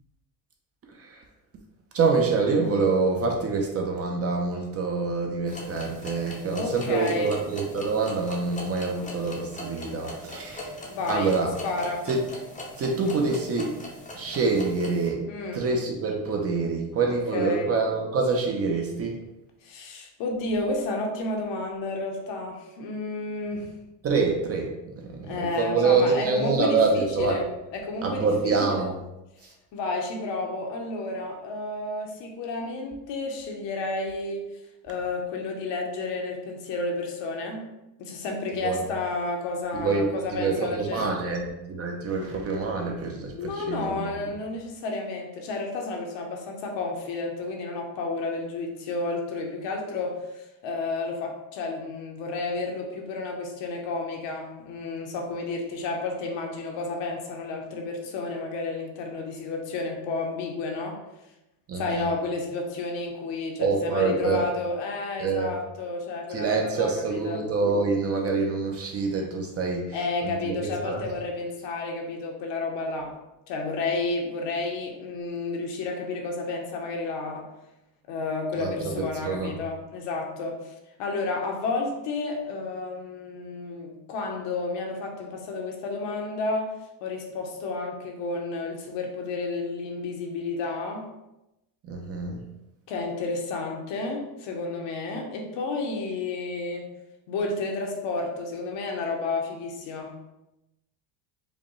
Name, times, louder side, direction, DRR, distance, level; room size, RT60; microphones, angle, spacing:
voice 1, 1.9-10.7 11.1-11.5 12.1-12.2 12.8-13.8 14.1-15.3 15.5-19.2 24.0-24.7 25.0-27.4 28.0-29.0 38.6-38.8 39.7-40.1 40.3-44.1 61.7-62.1 63.6-64.4 65.2-65.5 66.3-71.0 78.6-79.6 91.8-92.4, right 4 dB, 30° right, 2 dB, 0.5 m, -26 dB
sound 1, 5.5-15.1, left 1 dB, 15° left, 0.6 m, -41 dB
voice 2, 6.6-7.3 10.9-11.3 11.6-12.1 15.3-15.7 17.1-17.7 19.6-23.7 25.2-27.5 27.7-28.9 29.7-34.4 34.8-37.7 38.0-41.4 43.3-61.0 61.8-67.5 69.9-73.2 73.5-77.5 78.1-80.7 81.0-86.7 87.0-91.1 92.9-96.9 97.3-100.2, left 3 dB, 65° left, 2 dB, 0.9 m, -31 dB
5.0 x 2.2 x 3.0 m, 0.93 s
cardioid pair, 125°, 47 cm